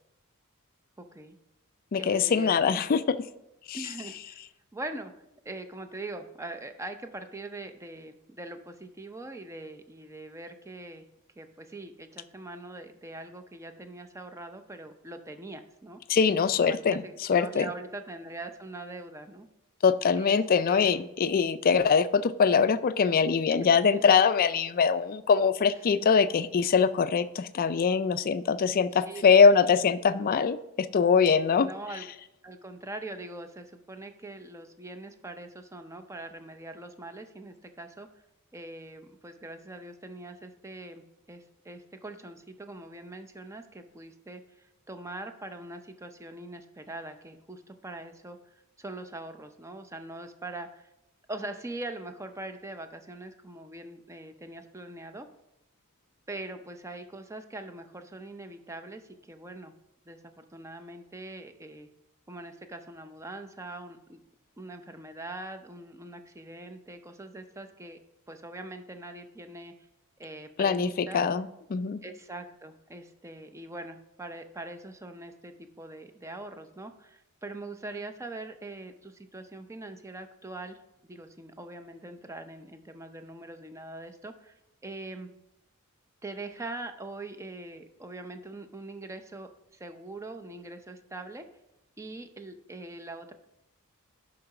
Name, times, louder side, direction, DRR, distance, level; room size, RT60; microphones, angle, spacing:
voice 1, 1.0-1.4 2.0-2.8 3.7-4.4 4.7-5.1 5.4-11.1 11.4-16.0 16.6-19.5 20.2-20.4 20.6-21.0 23.5-24.0 26.0-26.1 29.0-29.6 31.6-32.1 32.4-38.1 38.5-50.9 51.3-55.3 56.3-59.7 60.1-61.9 62.3-64.2 64.6-68.0 68.3-69.7 70.2-71.2 72.0-85.3 86.2-91.4 92.0-93.3, right 2 dB, 15° right, 7 dB, 0.5 m, -42 dB
voice 2, 1.9-3.2 3.7-3.9 16.1-17.7 19.8-31.7 70.6-72.0, left 6 dB, 40° left, 13 dB, 0.3 m, -23 dB
11.0 x 3.9 x 4.8 m, 0.86 s
head